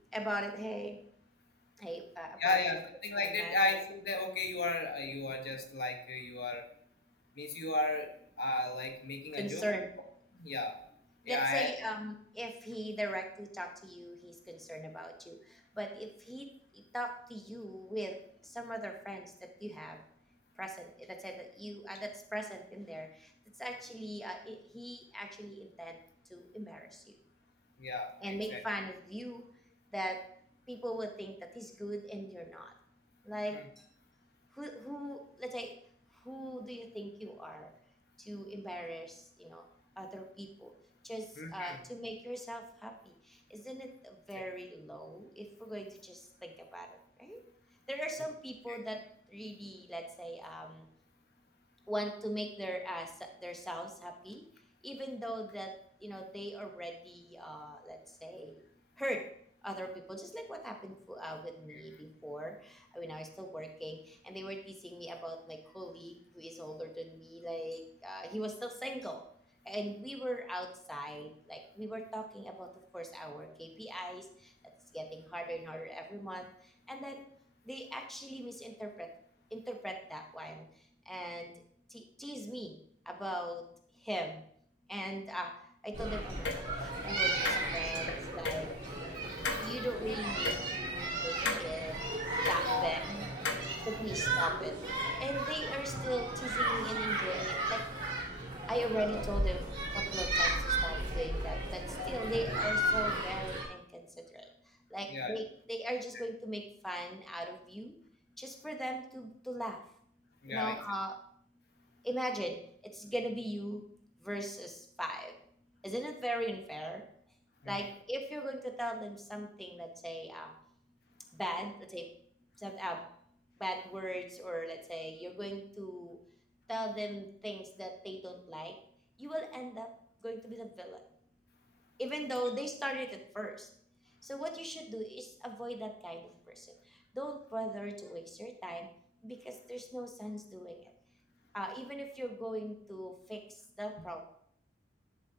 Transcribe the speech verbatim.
about it. Hey, hey, uh, Yeah, about yeah, this something like that. I message. think that okay, you are uh, you are just like uh, you are means you are uh, like making a joke. Concerned. Yeah, yeah, Let's say I, um if he directly talked to you, he's concerned about you. But if he, he talked to you with some other friends that you have present, let's say that you uh, that's present in there, that's actually uh, it, he actually intend to embarrass you yeah, and make exactly. fun of you, that people will think that he's good and you're not. Like, Hmm. who who let's say, who do you think you are to embarrass, you know, other people just uh, Hmm. to make yourself happy? Isn't it Exactly. very low if we're going to just think about it, right? There are some people Okay. that really, let's say, um want to make their uh, s- themselves happy, even though that, you know, they already uh let's say hurt other people, just like what happened for, uh, with me before, uh, when I was still working, and they were teasing me about my colleague who is older than me, like uh, he was still single, and we were outside, like we were talking about, of course, our K P Is that's getting harder and harder every month, and then they actually misinterpret interpret that one, and te- tease me about him. And uh, I told them, oh my God, we were just friends. Like, you don't really need to make it that big. So please stop it. And they are still teasing me and enjoying it. Like, I already told them a couple of times to stop doing that, but still they are so very inconsiderate. Like Yeah, they they are just going to make fun out of you just for them to to laugh. You yeah, know, exactly. uh, imagine it's gonna be you versus five. Isn't it very unfair? Like Hmm. if you're going to tell them something, let's say uh, bad, let's say some uh, bad words, or let's say you're going to tell them things that they don't like, you will end up going to be the villain, even though they started it first. So what you should do is avoid that kind of person. Don't bother to waste your time because there's no sense doing it. Uh, even if you're going to fix the problem,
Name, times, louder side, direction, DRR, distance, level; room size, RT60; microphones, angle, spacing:
voice 1, 0.1-0.9 1.8-2.6 3.2-3.5 9.4-9.9 11.3-14.3 14.7-15.4 15.8-16.4 16.9-18.1 18.6-19.2 19.6-20.0 20.6-20.7 21.2-21.3 21.6-23.1 23.6-26.0 26.3-26.9 28.2-29.4 29.9-30.2 30.7-32.6 33.3-33.5 34.6-35.7 36.3-37.6 38.3-39.1 39.4-39.6 40.0-40.7 41.1-41.2 41.5-42.9 43.7-43.9 44.3-45.9 46.7-46.9 47.3-47.4 47.9-49.0 49.3-50.7 51.9-53.0 53.4-54.4 54.8-55.7 56.0-58.5 59.0-59.2 59.6-61.9 62.2-62.5 62.9-64.0 64.3-64.6 64.8-69.2 69.7-72.7 72.9-74.2 74.9-76.4 76.9-77.2 77.7-79.1 79.5-80.6 81.1-81.5 82.2-82.7 83.1-83.6 84.1-84.4 84.9-85.5 85.8-86.5 87.1-87.5 87.7-88.7 89.6-91.9 92.5-93.2 93.9-94.7 95.2-97.8 98.7-99.6 99.9-101.8 102.1-103.8 104.9-105.4 105.7-107.9 108.4-109.8 110.5-111.1 112.0-112.6 113.1-113.8 114.3-114.7 115.0-115.3 115.8-117.0 117.7-120.5 121.4-122.0 122.6-123.0 123.6-126.2 126.7-128.7 129.2-129.9 130.2-131.0 132.0-133.1 133.3-133.5 134.3-136.3 137.2-138.8 139.2-140.7 141.5-143.4 143.8-144.2, equal, ahead, 2 dB, 0.8 m, -40 dB
voice 2, 2.4-6.6 7.4-8.1 8.4-9.7 10.3-10.8 11.3-11.7 27.8-28.6 33.5-33.6 41.4-41.8 44.3-44.4 48.7-48.8 61.7-61.8 87.4-88.2 88.6-88.8 89.1-90.4 90.8-91.4 91.9-92.0 92.4-92.9 93.7-93.9 98.3-98.4 102.0-102.1 105.1-105.3 110.4-110.8 117.6-117.9, left 2 dB, 60° left, 5 dB, 1.2 m, -35 dB
sound 1, 85.9-103.6, right 1 dB, 45° right, 4.1 m, -35 dB
sound 2, 86.4-86.6 87.4-88.0 88.4-88.6 89.4-89.7 90.4-90.6 91.4-91.6 92.4-92.6 93.4-93.7, left 3 dB, 90° left, 1.3 m, -33 dB
11.5 x 7.4 x 2.8 m, 0.65 s
head